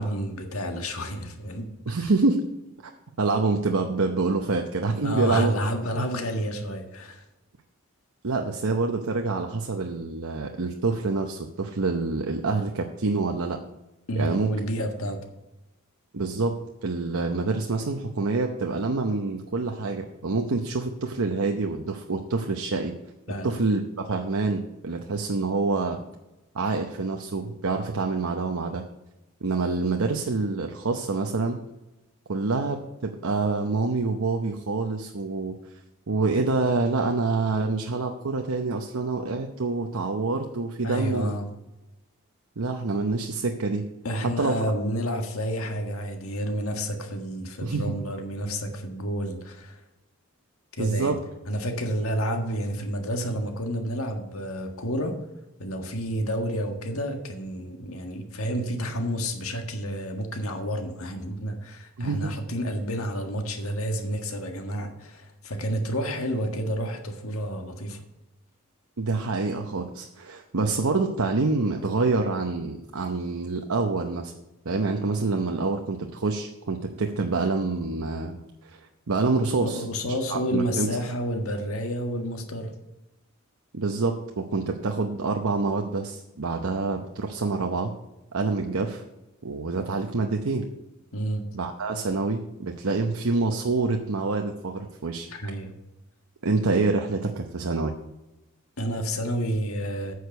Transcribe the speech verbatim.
العابهم بتعلى شويه، فاهم؟ العابهم بتبقى ب- بألوفات كده اه بيلعبوا. العاب العاب غاليه شويه. لا بس هي برضه بترجع على حسب ال- الطفل نفسه، الطفل ال- الأهل كابتينه ولا لأ. يعني أمم، ممكن والبيئه بتاعته. بالظبط المدارس مثلا الحكومية بتبقى لما من كل حاجة، وممكن تشوف الطفل الهادي والطفل والطفل الشقي، الطفل فعلا. اللي بيبقى فهمان اللي تحس إن هو عاقل في نفسه بيعرف يتعامل مع ده ومع ده. إنما المدارس ال- الخاصة مثلا كلها بتبقى مامي وبابي خالص و... وإيه ده، لا أنا مش هلعب كورة تاني أصلا أنا وقعت وتعورت وفي دم ايوه. وفي... لا إحنا ملناش السكة دي حتى لو احنا فرق. بنلعب في اي حاجه عادي، ارمي نفسك في ال... في الرمله، ارمي نفسك في الجول كده يعني. بالظبط. انا فاكر الالعاب يعني في المدرسه لما كنا بنلعب آه، كوره، لو في دوري او كده كان يعني فاهم في تحمس بشكل ممكن يعورنا يعني احنا احنا حاطين قلبنا على الماتش ده، لازم نكسب يا جماعه. فكانت روح حلوه كده، روح طفوله لطيفه. ده حقيقة خالص. بس برضه التعليم اتغير عن عن الأول مثلا، فاهم؟ يعني أنت مثلا لما الأول كنت بتخش كنت بتكتب بقلم بقلم رصاص مش الرصاص هتعرف إنك تمسح. والمساحه والبرايه والمسطره. بالظبط، وكنت بتاخد أربع مواد بس، بعدها بتروح سنة رابعة قلم الجاف وزاد عليك مادتين، امم. بعدها ثانوي بتلاقي في ماسورة مواد اتفجرت في وشك. أنت إيه رحلتك كانت في ثانوي؟ انا في ثانوي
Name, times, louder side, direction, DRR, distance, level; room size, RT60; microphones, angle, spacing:
voice 1, 0.0-2.1 5.0-7.2 14.1-15.2 23.3-23.5 40.8-41.5 44.0-49.8 50.8-51.2 51.5-55.2 55.6-68.0 79.6-82.7 91.1-91.4 95.3-95.7 98.8-100.1, equal, 80° left, 5 dB, 1.7 m, -30 dB
voice 2, 1.9-2.4 2.8-2.9 3.2-5.5 6.0-6.1 8.2-13.6 14.2-14.5 16.1-22.9 23.4-26.0 26.5-28.9 29.4-31.6 32.3-35.6 36.1-41.3 42.6-43.8 44.4-44.6 47.6-48.0 50.8-51.2 62.0-62.3 69.0-74.3 74.6-78.4 78.6-78.8 79.1-80.9 83.7-87.9 88.3-89.0 89.4-90.7 91.5-95.3 96.4-97.9, right 3 dB, 75° right, 3 dB, 0.8 m, -26 dB
9.5 x 6.6 x 6.7 m, 0.97 s
head